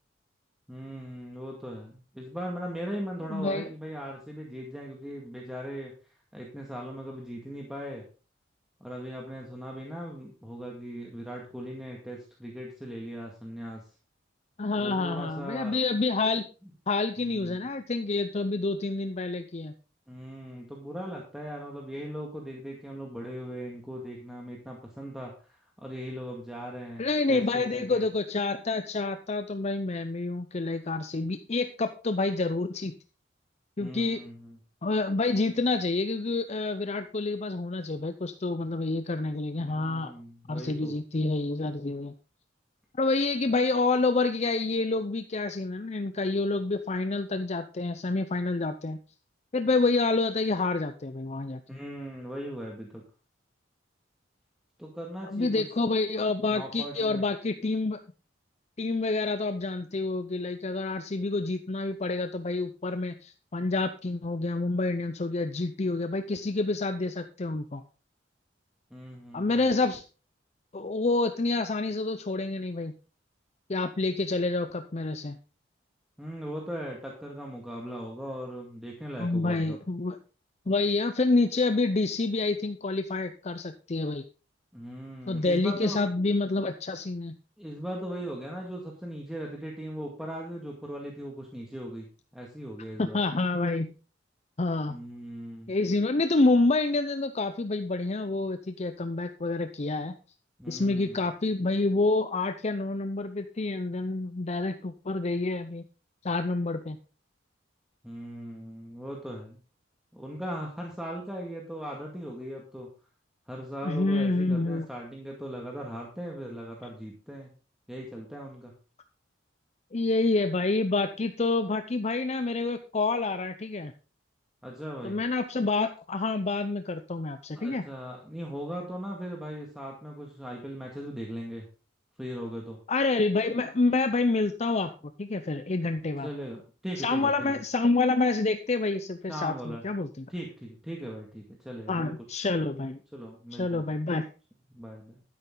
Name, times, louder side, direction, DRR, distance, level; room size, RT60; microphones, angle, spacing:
voice 1, 0.7-5.9 6.3-8.1 8.8-13.8 14.7-15.8 17.2-17.6 20.1-28.1 33.8-34.6 39.6-40.9 51.7-53.0 54.8-55.7 56.4-57.3 68.9-69.7 76.2-79.8 84.7-86.0 87.6-93.2 94.9-95.8 100.6-101.2 108.0-109.6 110.1-112.9 113.5-117.5 117.9-118.7 124.6-125.2 127.5-131.6 132.2-132.8 136.2-137.6 139.3-139.8 140.3-142.3 143.1-143.8 144.7-145.2, equal, 5° right, -1 dB, 2.1 m, -39 dB
voice 2, 3.3-3.7 14.6-16.5 16.9-19.7 27.0-33.0 33.8-34.2 34.8-40.1 40.5-42.1 43.0-49.0 49.5-51.6 55.3-58.0 58.8-67.8 69.3-70.0 70.7-72.9 73.7-75.4 79.2-80.2 80.7-84.2 85.3-87.4 93.0-93.9 94.6-95.0 95.7-100.1 100.7-105.8 106.2-107.0 113.8-114.9 119.9-123.9 125.0-127.8 132.9-134.9 135.2-136.3 137.0-140.3 141.9-143.0 143.5-144.3, left 3 dB, 35° left, 10 dB, 0.6 m, -28 dB
12.0 x 10.0 x 3.9 m, 0.35 s
head